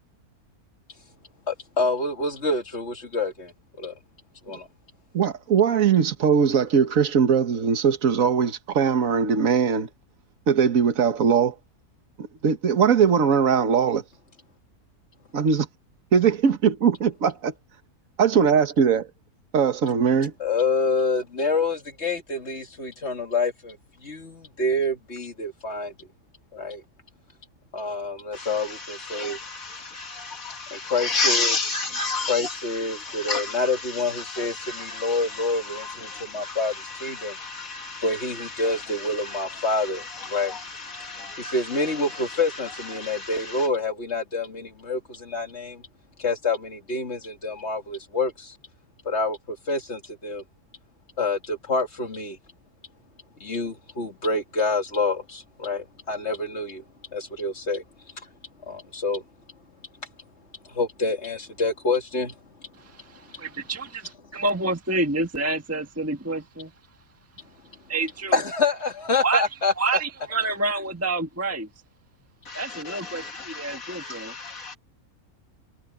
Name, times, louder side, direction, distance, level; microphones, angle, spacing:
voice 1, 1.5-3.5 3.8-3.9 4.5-4.7 20.4-23.8 24.0-26.1 26.5-26.8 27.7-29.4 30.7-31.6 32.3-37.4 38.0-40.5 41.4-45.8 46.2-48.6 49.0-50.4 51.2-52.4 53.4-56.8 57.1-57.8 58.6-59.2 60.6-62.4 68.3-69.7, left 3 dB, 45° left, 2.8 m, -27 dB
voice 2, 5.1-9.9 10.5-11.6 12.2-14.0 15.3-15.7 16.1-17.5 18.2-19.1 19.5-20.3, right 7 dB, 65° right, 1.8 m, -20 dB
voice 3, 28.3-43.7 72.5-74.8, left 3 dB, 65° left, 1.8 m, -33 dB
voice 4, 62.8-66.7 67.9-68.4 69.2-69.4 69.8-71.7 72.5-74.3, right 2 dB, 10° right, 1.4 m, -28 dB
omnidirectional pair, 1.6 m